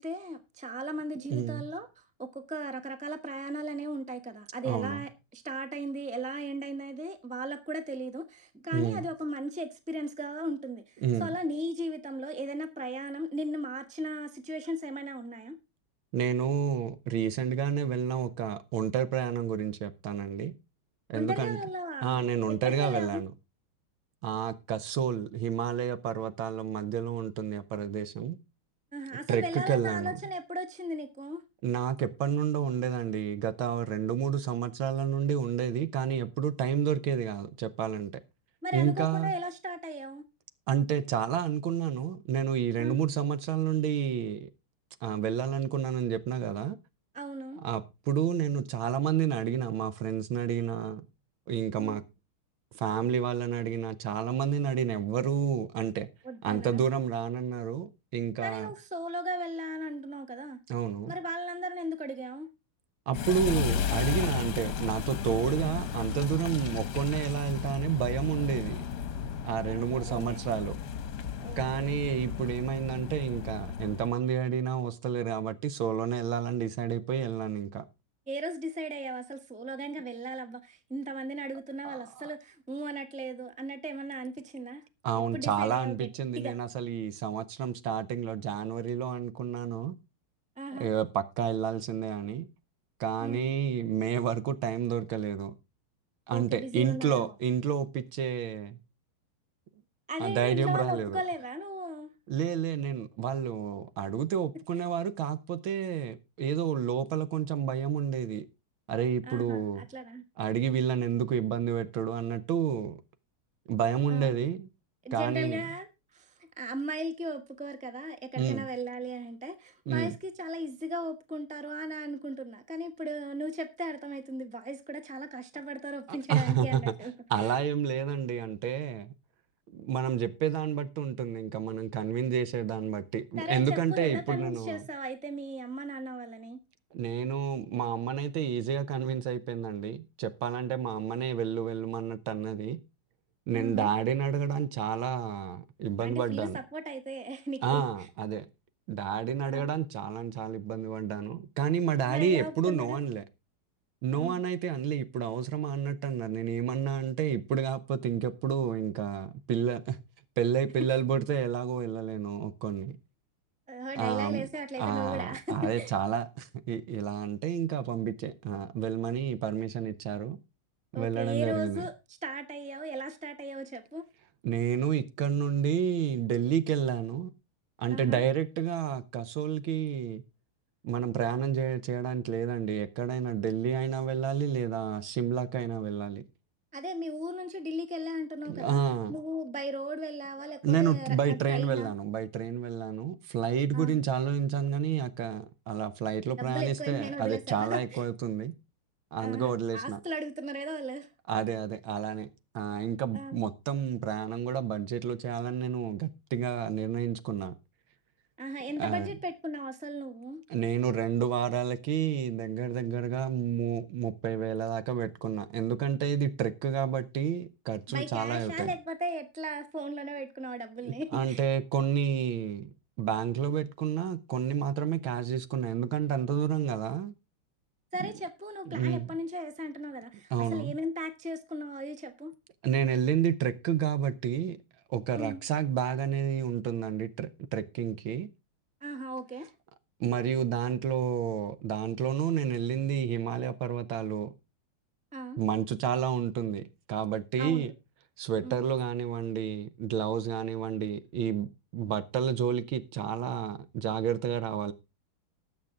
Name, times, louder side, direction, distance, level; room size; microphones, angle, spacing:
voice 1, 0.0-15.6 21.1-22.2 22.5-23.2 28.9-31.4 38.6-40.2 42.8-43.0 47.1-47.6 51.8-52.0 56.2-56.8 58.4-60.6 61.1-62.5 69.6-70.4 71.4-72.0 78.3-84.8 85.1-86.1 86.4-86.6 90.6-90.9 93.2-93.5 96.3-97.3 100.1-102.1 109.3-110.2 114.1-114.4 115.0-115.9 116.1-127.6 133.4-136.6 143.5-143.9 146.0-147.8 149.5-149.7 152.1-153.0 154.1-154.4 163.7-165.9 170.9-171.9 172.2-174.0 177.9-178.2 186.7-188.8 189.1-191.9 193.7-194.0 196.4-198.0 199.2-201.1 203.1-203.5 208.4-210.4 217.9-221.4 227.9-232.3 235.2-235.4 238.8-239.5 245.1-245.4 247.4-247.7 248.4-248.6, right 1 dB, 10° right, 0.5 m, -37 dB
voice 2, 1.3-1.7 4.6-5.0 8.7-9.1 11.0-11.3 16.1-20.6 21.1-21.6 22.0-23.3 24.2-28.4 29.3-30.1 31.6-38.1 38.7-39.3 40.7-44.5 45.0-46.8 47.6-51.0 51.5-52.1 52.7-56.1 56.4-58.7 60.7-61.1 63.1-68.9 69.4-70.8 71.6-77.9 81.8-82.0 85.0-90.0 90.7-92.5 93.0-95.5 96.3-98.8 100.2-101.2 102.3-108.5 108.9-109.9 110.4-113.0 113.7-114.7 115.1-115.6 118.4-118.7 119.9-120.1 126.1-126.9 127.3-129.1 129.7-134.8 136.9-142.8 143.5-146.6 147.6-148.5 148.9-153.2 154.0-160.0 160.4-163.0 164.0-164.5 164.8-170.4 170.9-171.8 174.4-177.3 177.8-180.2 180.8-186.2 188.5-189.2 190.6-198.6 199.1-200.0 201.3-202.3 202.5-207.5 208.8-209.1 210.5-218.7 220.9-227.1 228.0-228.1 228.7-229.1 230.3-230.7 232.6-234.6 234.9-238.3 240.0-244.3 245.4-247.7 248.2-254.7, right 9 dB, 70° right, 1.5 m, -30 dB
sound 1, 63.1-74.1, left 7 dB, 60° left, 1.3 m, -34 dB
19.0 x 6.8 x 3.7 m
omnidirectional pair, 2.4 m